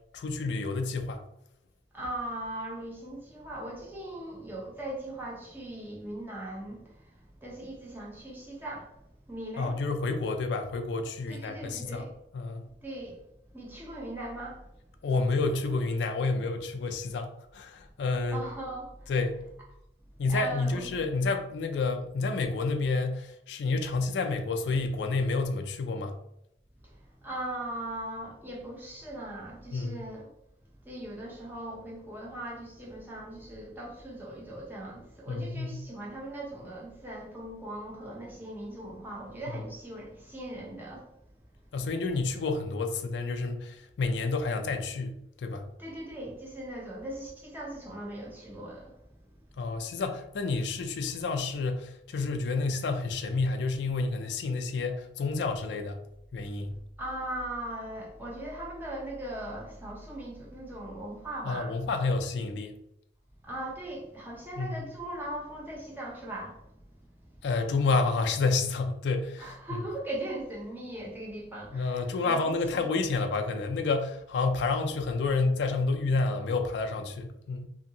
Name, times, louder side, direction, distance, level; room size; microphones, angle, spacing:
voice 1, 0.1-1.2 9.6-12.1 12.3-12.7 15.0-18.4 19.1-19.4 20.2-26.2 29.7-30.0 35.3-35.8 41.7-45.7 49.6-56.0 56.3-56.7 61.4-62.7 64.6-64.8 67.4-69.8 71.7-77.7, left 3 dB, 80° left, 0.3 m, -29 dB
voice 2, 1.9-7.1 7.4-8.9 9.3-9.8 11.3-12.1 12.8-13.2 13.5-14.7 18.3-19.1 20.3-21.0 26.8-30.3 30.8-41.1 45.8-49.0 57.0-61.8 63.4-66.7 67.2-67.3 69.4-72.8, right 1 dB, 10° right, 0.6 m, -39 dB
2.7 x 2.5 x 2.6 m
head